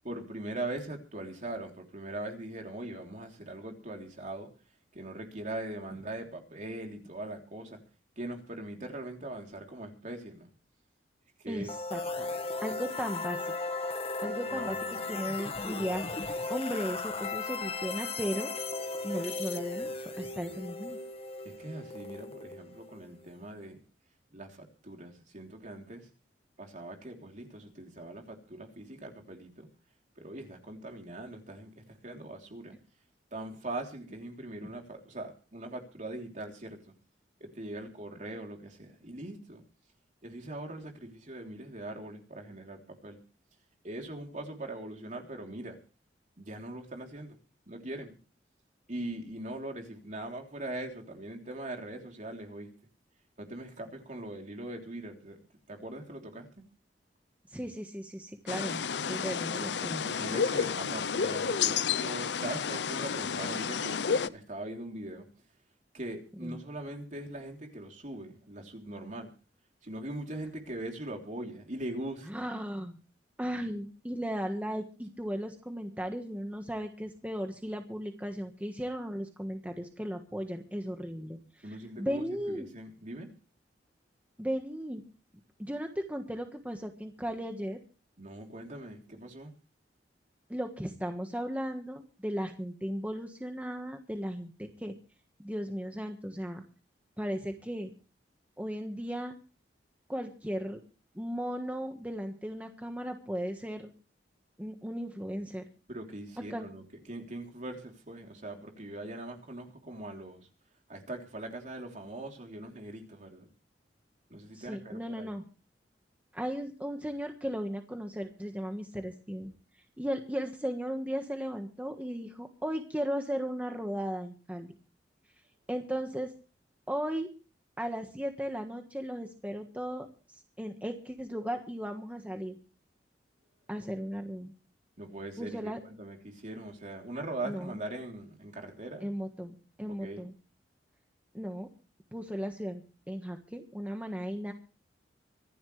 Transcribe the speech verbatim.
por primera vez se actualizaron, por primera vez dijeron, oye, vamos a hacer algo actualizado que no requiera de demanda de papel y toda la cosa, que nos permite realmente avanzar como especie, ¿no? Que Exacto. Algo tan básico. Algo tan básico que uno diría, hombre, eso, eso soluciona, pero no, no lo habían hecho hasta ese momento. es que es así, mira, por ejemplo, con el tema de las facturas. Siento que antes pasaba que, pues listo, se utilizaba la factura física, el papelito, pero oye, estás contaminando, estás, estás creando basura. Tan fácil que es imprimir una, fa- o sea, una factura digital, ¿cierto? Que te llega el correo, lo que sea, y listo. Y así se ahorra el sacrificio de miles de árboles para generar papel. Eso es un paso para evolucionar, pero mira, ya no lo están haciendo, no quieren. Y, y no, Lore, si nada más fuera de eso, también el tema de redes sociales, ¿oíste? No te me escapes con lo del hilo de Twitter. ¿Te, te acuerdas que lo tocaste? Sí, sí, sí, sí, sí, claro. Sí, ya, ya me lo sé. Mira que aparte de eso, ¿sabes qué me puse a pensar ahorita que estaba viendo un video? Que no Mm. solamente es la gente que lo sube, la subnormal, sino que hay mucha gente que ve eso y lo apoya y le gusta. ¡Ah! Ay, y le da like y tú ves los comentarios, uno no sabe qué es peor, si la publicación que hicieron o los comentarios que lo apoyan, es horrible. Uno siente como si Vení, estuviesen, dime, vení. Yo no te conté lo que pasó aquí en Cali ayer, no, cuéntame, ¿qué pasó? lo que estamos hablando de la gente involucionada, de la gente que, Dios mío santo, o sea, parece que hoy en día cualquier mono delante de una cámara puede ser un, un influencer. ¿Pero qué hicieron? Acá, ¿O qué, qué, qué influencer fue? O sea, porque yo allá nada más conozco como a los, a esta que fue a la casa de los famosos y unos negritos, ¿verdad? No sé si te das sí, cara no, por no, ahí. no. Hay un, un señor que lo vine a conocer, se llama míster Steven. Y el, y el señor un día se levantó y dijo, hoy quiero hacer una rodada en Cali. Entonces, hoy a las siete de la noche los espero todos en X lugar y vamos a salir a hacer una rueda. No puede ser, ¿y Puso qué? la, Cuéntame, ¿qué hicieron? O sea, una rodada es como no, andar en, en carretera, en moto, en ok. moto. No, puso la ciudad en jaque, una manada de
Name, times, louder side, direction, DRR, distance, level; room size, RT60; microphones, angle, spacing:
voice 1, 0.0-4.5 4.9-7.8 8.2-10.5 11.4-11.7 14.5-15.4 21.4-23.8 24.3-26.1 26.6-29.7 30.2-32.8 33.3-36.9 37.4-39.6 40.2-43.2 43.8-45.8 46.4-47.4 47.7-48.1 48.9-52.7 53.4-55.4 55.7-56.5 60.0-65.3 65.9-69.3 69.8-72.3 81.6-83.3 88.2-89.5 105.9-106.8 107.1-110.5 110.9-113.5 114.3-115.3 135.0-139.1 139.9-140.2, right 1 dB, 45° right, 2 dB, 3.4 m, -41 dB
voice 2, 11.5-12.3 12.6-13.5 14.2-18.5 19.0-21.0 57.5-58.8 59.1-60.0 66.4-66.6 72.3-73.0 73.4-82.7 84.4-85.0 85.6-87.8 90.5-94.9 95.4-96.6 97.2-97.9 98.6-99.4 100.1-100.8 101.1-103.9 104.6-105.6 106.5-106.7 114.5-115.4 116.3-119.5 120.0-124.7 125.7-126.3 126.9-127.3 127.8-132.6 133.7-134.5 135.4-135.8 137.4-137.8 139.0-140.3 141.3-141.7 142.1-144.5, equal, 10° right, 4 dB, 1.4 m, -36 dB
sound 1, 11.6-23.5, left 3 dB, 35° left, 1.4 m, -36 dB
sound 2, 58.5-64.3, left 6 dB, 70° left, 0.6 m, -31 dB
25.0 x 11.5 x 3.3 m, 0.35 s
head